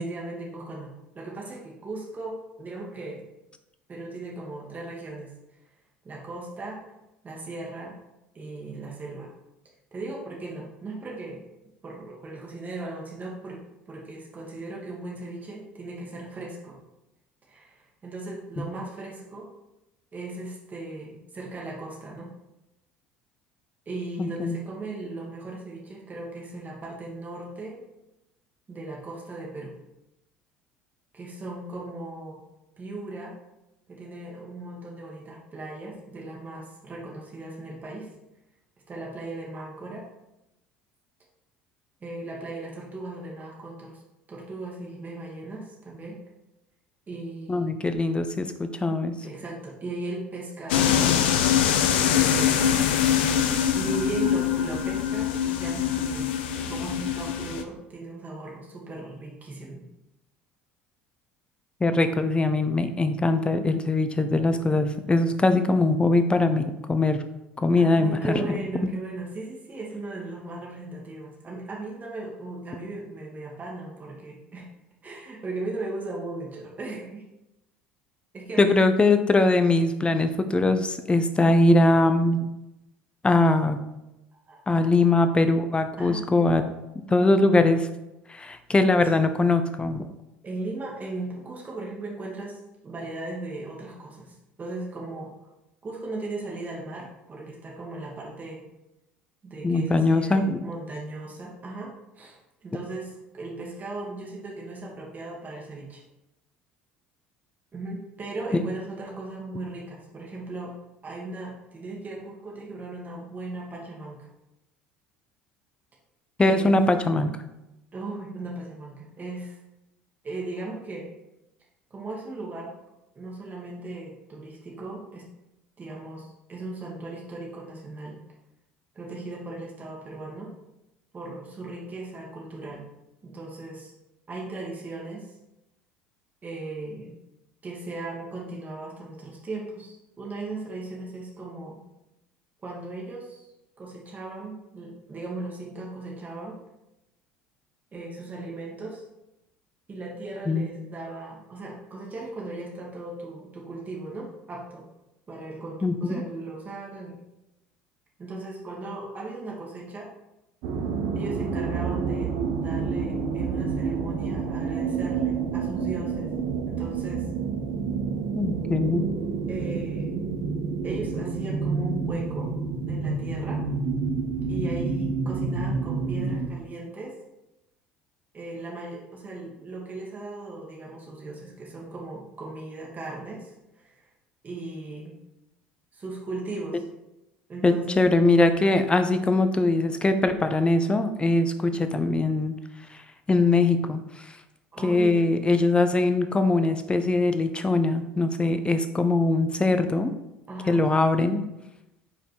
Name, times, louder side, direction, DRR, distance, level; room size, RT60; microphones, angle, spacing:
voice 1, 0.0-3.2 3.9-5.3 6.0-6.8 7.2-8.0 8.3-9.3 9.9-11.4 11.8-13.6 13.9-16.8 17.5-19.5 20.1-22.3 23.9-27.8 28.7-29.8 31.1-32.4 32.8-33.4 33.9-38.1 38.9-40.0 42.0-44.0 44.3-46.2 47.1-47.8 49.2-51.3 51.8-52.6 53.5-59.8 67.8-74.6 75.0-77.2 78.3-78.8 81.4-81.6 84.5-85.1 86.0-86.2 89.0-89.2 90.4-92.6 92.8-95.3 95.8-98.6 99.4-106.0 107.7-110.7 111.0-114.3 116.4-116.7 117.9-119.6 120.2-121.1 121.9-122.8 123.2-125.3 125.8-128.2 128.9-130.5 131.1-132.9 133.2-133.9 134.3-135.4 136.4-137.2 137.6-141.8 142.6-143.5 143.8-146.6 147.9-149.0 149.9-154.9 155.3-157.2 158.2-160.1 161.1-162.3 162.6-166.3 166.7-167.3 169.5-170.2 170.8-172.5 172.9-173.6 174.5-177.2 178.3-184.0 184.4-185.2 185.9-186.8 187.5-188.0 194.7-195.2 200.5-200.8, right 2 dB, 30° right, -3 dB, 1.8 m, -37 dB
voice 2, 24.2-24.6 47.5-49.1 61.8-67.2 67.6-68.5 78.6-82.5 83.2-83.8 84.7-86.6 87.1-87.9 88.3-90.0 99.6-100.7 116.4-117.4 150.5-150.7 155.8-156.2 168.4-169.1 187.6-192.5 192.9-193.0 193.3-194.4 194.8-200.1 200.7-201.4, left 2 dB, 20° left, 9 dB, 0.7 m, -22 dB
sound 1, 50.7-57.6, left 8 dB, 75° left, 0.5 m, -23 dB
sound 2, 160.6-176.5, right 5 dB, 65° right, 0.8 m, -28 dB
5.5 x 4.4 x 4.7 m, 0.93 s
hypercardioid pair, 70°, 6 cm